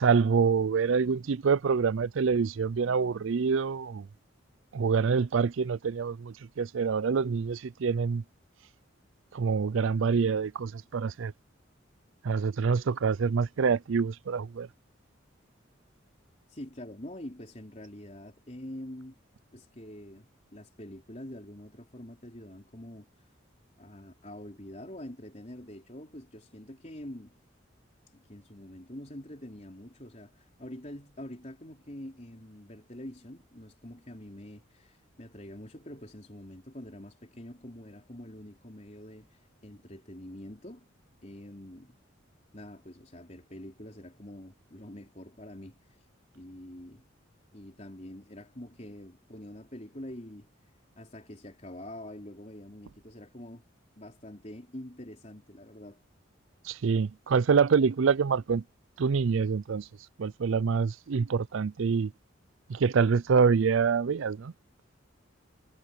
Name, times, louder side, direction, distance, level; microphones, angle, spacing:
voice 1, 0.0-4.1 4.7-8.2 9.3-11.3 12.2-14.7 56.6-58.6 59.0-59.9 60.2-62.1 62.7-64.5, right 5 dB, 70° right, 0.4 m, -26 dB
voice 2, 16.5-19.1 19.5-23.3 23.8-27.4 28.1-40.9 41.2-42.0 42.5-46.0 46.3-47.0 47.5-50.5 51.0-53.6 54.0-56.0, left 1 dB, 35° left, 4.2 m, -45 dB
head